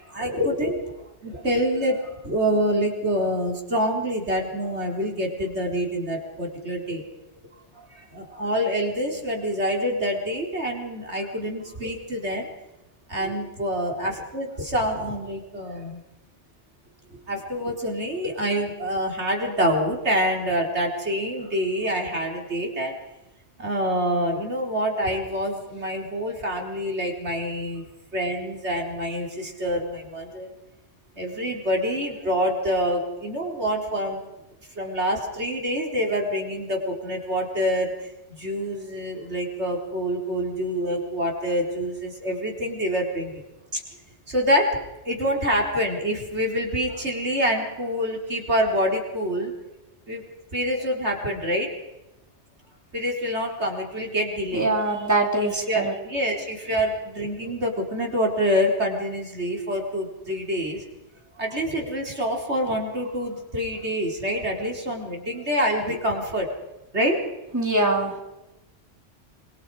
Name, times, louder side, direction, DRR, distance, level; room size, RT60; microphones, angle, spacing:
voice 1, 0.0-7.0 7.7-12.5 13.1-16.0 17.1-23.0 23.6-27.8 28.1-30.5 31.2-34.2 34.8-43.4 43.7-43.8 44.3-44.8 45.0-49.5 50.1-50.2 50.5-51.7 52.9-54.7 55.7-60.8 61.4-66.5 66.9-67.2, equal, 70° right, 1 dB, 4.5 m, -26 dB
voice 2, 54.5-55.9 67.5-68.2, right 2 dB, 15° right, 1 dB, 3.9 m, -23 dB
26.5 x 25.5 x 5.0 m, 0.99 s
omnidirectional pair, 1.2 m